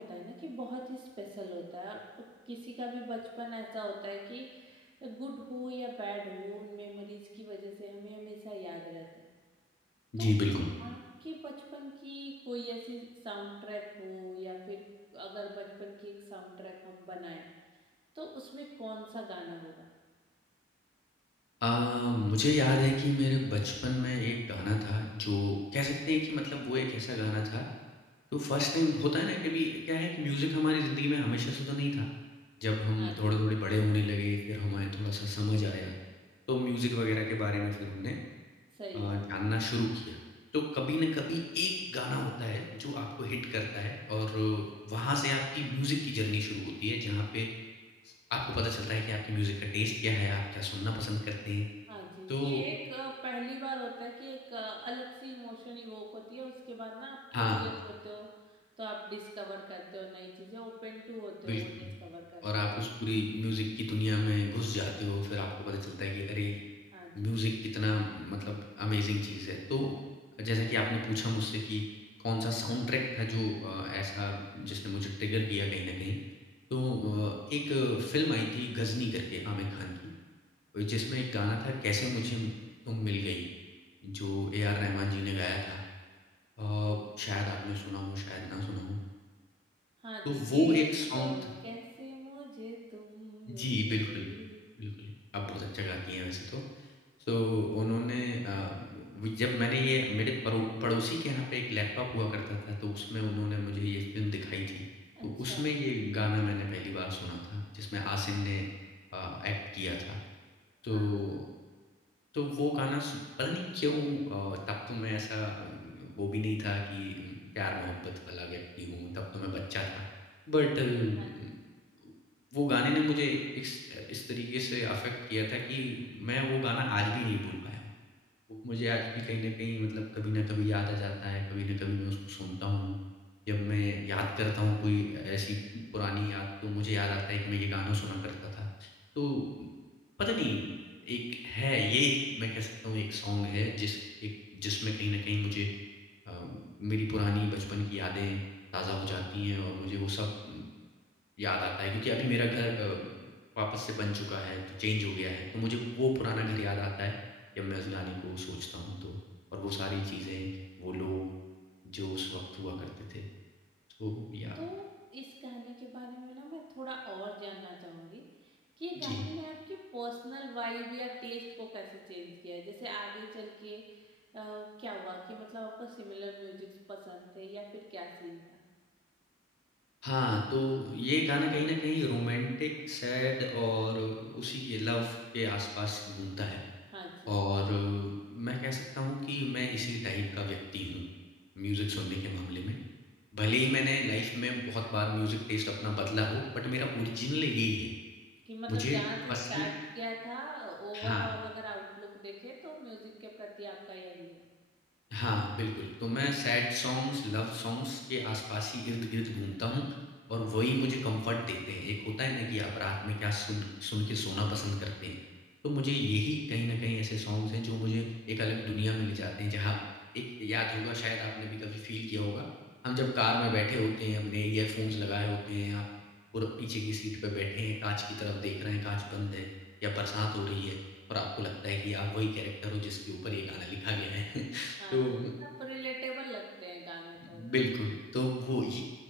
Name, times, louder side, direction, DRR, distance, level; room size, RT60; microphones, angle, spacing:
voice 1, 0.0-9.3 10.2-10.3 10.8-14.8 15.1-17.5 18.1-19.9 33.0-33.4 38.7-39.2 51.9-62.8 66.9-67.4 90.0-90.9 91.1-94.6 105.2-105.7 110.9-111.2 121.1-121.3 164.5-178.6 186.9-187.4 198.5-204.4 234.8-235.1 235.6-237.5, right 1 dB, 30° right, 0 dB, 0.4 m, -42 dB
voice 2, 10.1-10.7 21.6-27.7 28.3-32.1 32.6-35.9 36.5-38.2 38.9-40.2 40.5-47.5 48.3-51.7 52.3-52.7 57.3-57.7 61.5-61.6 62.4-66.6 67.2-69.9 70.4-71.8 72.2-76.2 76.7-80.1 80.7-82.5 82.9-83.5 84.0-85.8 86.6-89.0 90.2-91.4 93.5-94.3 94.8-96.6 97.3-104.9 105.2-108.7 109.1-110.2 110.8-111.4 112.3-120.0 120.5-121.5 122.0-122.1 122.5-127.9 128.5-133.0 133.5-138.9 139.2-139.7 140.2-140.7 141.1-145.7 146.3-148.4 148.7-150.6 151.4-153.3 153.6-157.1 157.6-159.2 159.5-161.3 161.8-163.2 164.0-164.6 169.0-169.2 180.0-186.6 187.3-191.1 191.6-192.8 193.3-197.9 198.7-199.0 199.3-199.7 200.9-201.3 205.1-210.0 210.3-215.2 215.6-219.8 220.1-222.5 222.8-225.8 226.3-229.5 229.8-230.8 231.1-235.3 237.2-238.8, left 2 dB, 60° left, 2 dB, 0.4 m, -32 dB
4.5 x 2.3 x 2.3 m, 1.4 s
head